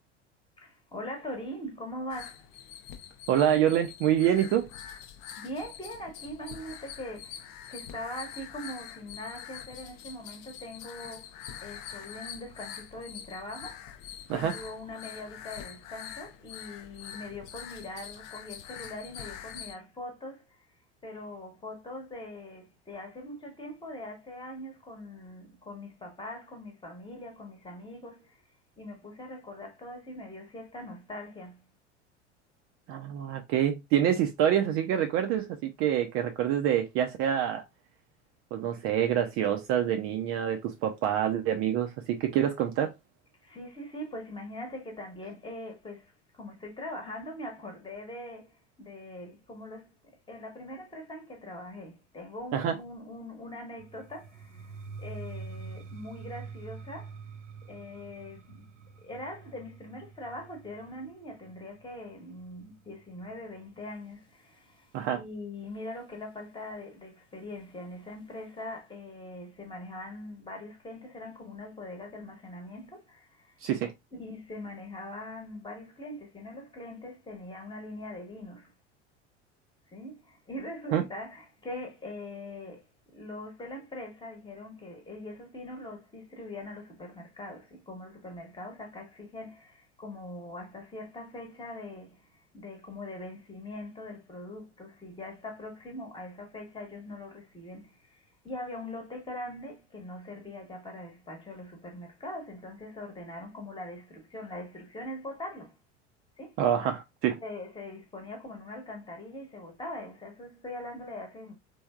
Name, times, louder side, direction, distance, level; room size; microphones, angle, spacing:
voice 1, 0.6-2.5 5.4-13.8 14.3-20.6 21.0-28.4 28.8-31.6 43.4-49.9 50.3-57.1 57.7-58.7 59.0-73.6 74.2-78.7 79.9-82.8 83.1-105.8 106.4-106.9 107.4-111.5, left 1 dB, 15° left, 1.1 m, -42 dB
sound 1, 2.1-19.7, left 9 dB, 50° left, 0.6 m, -45 dB
voice 2, 3.3-4.7 14.3-14.6 32.9-37.6 38.5-42.9 52.5-52.8 64.9-65.2 73.6-73.9 80.9-81.0 106.6-107.4, right 10 dB, 40° right, 0.5 m, -26 dB
sound 2, 53.8-63.6, right 4 dB, 85° right, 0.5 m, -46 dB
3.3 x 2.7 x 2.3 m
figure-of-eight pair, 80°, 35 cm